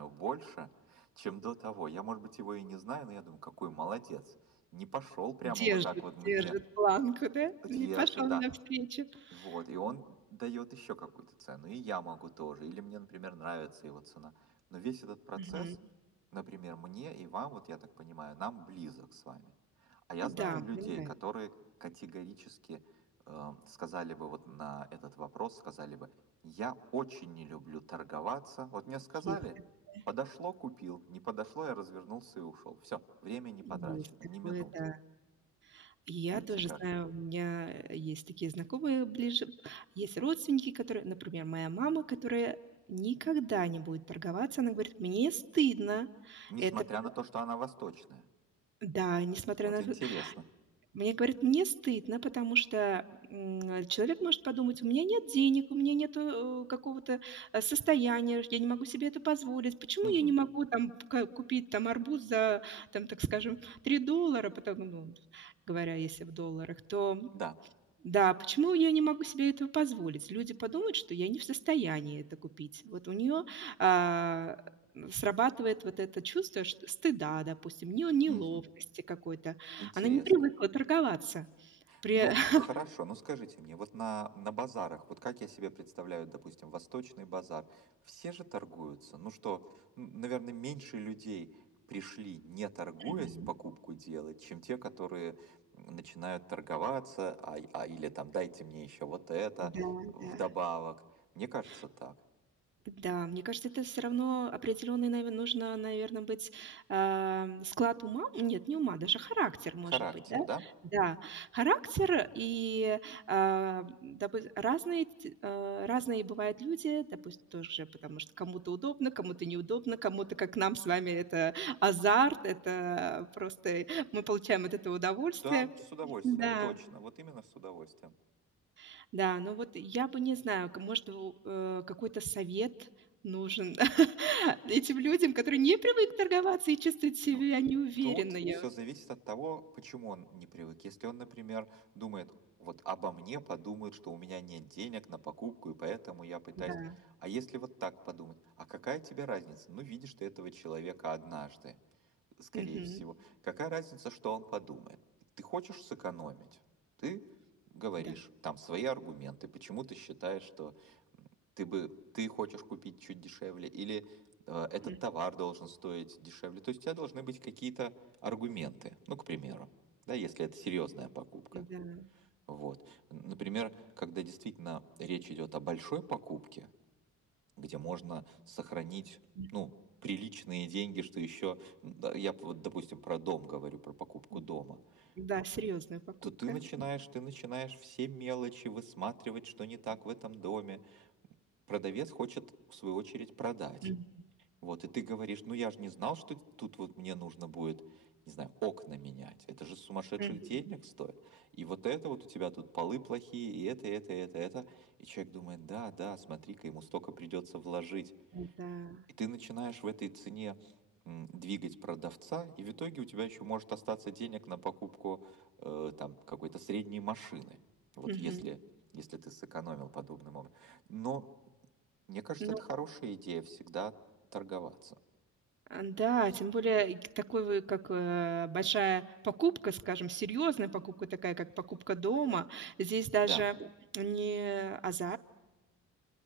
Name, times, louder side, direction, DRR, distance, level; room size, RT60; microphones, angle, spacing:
voice 1, 0.0-4.2 4.7-6.5 7.7-8.0 8.3-8.4 9.3-10.0 10.3-14.3 14.7-15.8 16.3-19.5 19.9-21.5 21.8-22.8 23.3-26.1 26.4-29.5 30.1-34.8 36.3-36.8 46.5-48.2 49.6-50.4 60.0-60.3 67.3-67.5 78.3-78.6 79.8-80.2 81.9-89.6 90.0-91.5 91.9-99.7 100.1-100.9 101.3-102.1 109.9-110.1 110.4-110.6 125.4-125.6 125.9-128.1 137.3-137.4 138.0-138.2 138.5-142.3 142.6-146.7 147.2-151.7 152.4-155.0 155.4-156.5 157.0-157.2 157.7-161.0 161.6-161.9 162.1-164.2 164.5-167.9 168.2-169.7 170.1-171.6 172.5-173.7 174.0-176.7 177.6-179.2 179.5-179.7 180.0-183.9 184.3-185.1 186.2-191.1 191.7-192.4 192.7-193.9 194.6-208.1 209.2-210.5 211.1-217.6 218.0-218.6 218.9-221.2 222.1-223.9 224.3-224.9 233.2-233.4, right 8 dB, 80° right, 7 dB, 1.2 m, -41 dB
voice 2, 5.4-5.9 6.2-9.5 9.9-10.0 15.4-15.8 20.2-21.1 29.2-29.4 29.9-30.0 33.7-34.0 34.4-35.0 35.7-42.6 42.9-46.7 48.8-50.3 50.9-53.0 53.3-67.3 68.0-72.2 72.6-74.6 74.9-78.6 78.9-82.7 93.1-93.5 99.6-100.4 102.9-110.0 110.3-110.5 110.9-125.7 126.2-126.8 128.8-132.9 133.2-138.6 146.6-147.0 152.5-153.0 158.0-158.1 164.8-165.0 171.5-172.1 179.4-179.5 184.3-184.4 185.2-186.0 186.5-186.6 193.8-194.0 200.2-200.4 208.3-209.0 218.1-218.5 222.4-222.6 225.7-233.5 233.9-235.2, right 7 dB, 40° right, 10 dB, 0.8 m, -33 dB
28.5 x 27.5 x 6.6 m, 1.1 s
cardioid pair, 90°, 30 cm